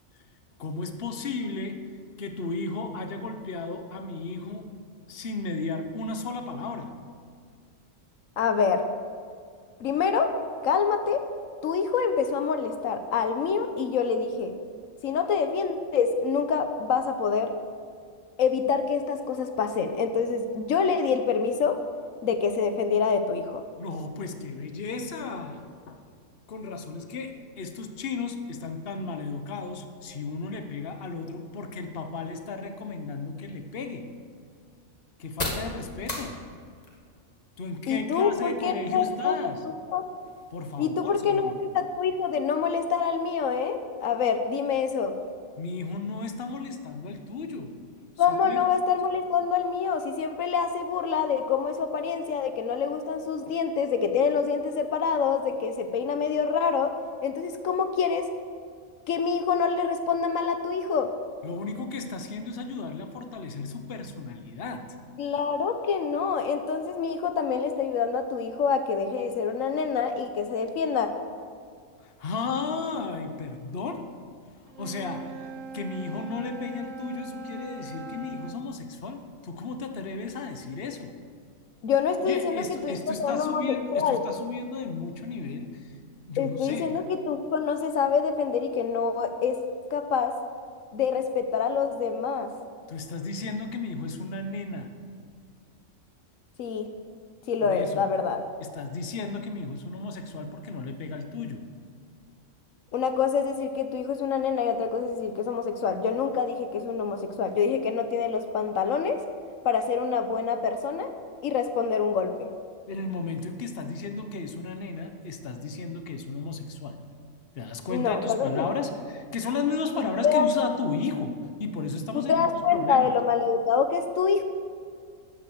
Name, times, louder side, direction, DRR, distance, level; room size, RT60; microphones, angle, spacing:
voice 1, 0.6-1.9 2.2-4.7 5.1-7.0 23.8-26.0 26.5-34.1 35.2-36.4 37.6-39.6 40.5-41.6 45.6-47.8 48.3-48.6 61.4-64.9 72.0-74.1 74.8-81.1 82.2-86.0 86.3-87.0 92.9-95.0 97.6-98.1 98.6-101.7 112.9-117.0 117.5-123.1, left 4 dB, 50° left, 6 dB, 1.2 m, -34 dB
voice 2, 8.4-8.9 9.8-10.3 10.6-11.2 11.6-14.5 15.0-17.5 18.4-21.8 22.2-23.6 37.9-39.3 39.6-40.0 40.8-45.2 48.2-56.9 57.2-58.2 59.1-61.1 65.2-71.1 81.8-83.6 83.9-84.2 86.4-89.6 89.9-90.4 90.9-92.5 96.6-96.9 97.5-98.4 102.9-109.2 109.6-111.1 111.4-112.5 117.9-118.7 120.0-120.5 122.1-124.4, left 6 dB, 85° left, 8 dB, 1.3 m, -26 dB
sound 1, 33.3-50.9, left 2 dB, 30° left, 1.8 m, -44 dB
Wind instrument woodwind instrument, 74.7-78.7, right 4 dB, 80° right, 1.2 m, -40 dB
13.0 x 9.1 x 6.3 m, 2.1 s
omnidirectional pair, 1.3 m